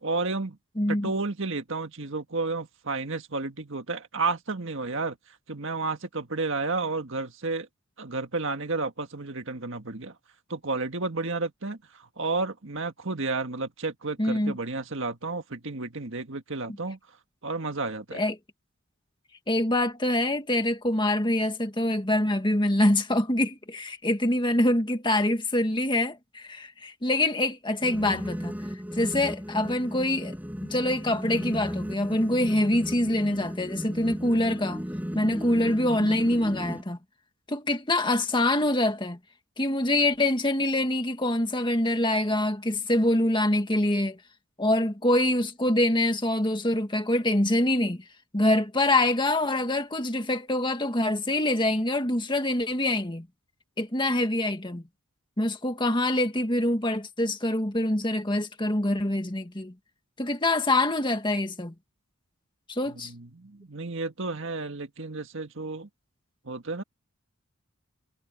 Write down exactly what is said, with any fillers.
और एकदम हम्म। टटोल के लेता हूँ चीजों को, एकदम फाइनेस्ट क्वालिटी की होता है। आज तक नहीं हुआ यार कि मैं वहां से कपड़े लाया और घर से घर पे लाने के बाद वापस से मुझे रिटर्न करना पड़ गया। तो क्वालिटी बहुत बढ़िया रखते हैं। और मैं खुद यार मतलब चेक वेक करके हम्म। बढ़िया से लाता हूँ, फिटिंग विटिंग देख वेख के लाता हूँ, और मजा आ जाता है। एक, एक बात तो है, तेरे कुमार भैया से तो एक बार मैं भी मिलना चाहूंगी। इतनी मैंने उनकी तारीफ सुन ली है। लेकिन एक अच्छा एक बात बता, जैसे अपन कोई, चलो ये कपड़े की बात हो गई, अपन कोई हैवी चीज लेने जाते हैं, जैसे तूने कूलर का, मैंने कूलर भी ऑनलाइन ही मंगाया था। तो कितना आसान हो जाता है कि मुझे ये टेंशन नहीं लेनी कि कौन सा वेंडर लाएगा, किससे बोलूं लाने के लिए, और कोई उसको देना है सौ दो सौ रुपए, कोई टेंशन ही नहीं। घर पर आएगा और अगर कुछ डिफेक्ट होगा तो घर से ही ले जाएंगे और दूसरा देने भी आएंगे। इतना हैवी आइटम मैं उसको कहाँ लेती फिरूं, परचेस करूं, फिर उनसे रिक्वेस्ट करूं घर भेजने की। तो कितना आसान हो जाता है ये सब, सोच। हम्म, नहीं ये तो है, लेकिन जैसे जो होते हैं ना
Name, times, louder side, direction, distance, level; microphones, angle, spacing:
voice 1, 0.0-0.6 0.9-5.2 5.5-7.7 8.0-10.1 10.5-17.0 17.4-18.2 62.9-65.9 66.4-66.8, right 3 dB, 60° right, 1.8 m, -31 dB
voice 2, 0.8-1.1 14.2-14.6 18.1-18.4 19.5-28.6 28.9-30.4 30.6-34.8 35.1-37.0 37.5-39.2 39.6-44.2 44.6-48.0 48.3-53.3 53.8-54.8 55.4-59.7 60.2-61.7 62.7-63.1, left 1 dB, 20° left, 1.9 m, -25 dB
sound 1, 27.8-36.8, equal, 5° right, 7.1 m, -35 dB
head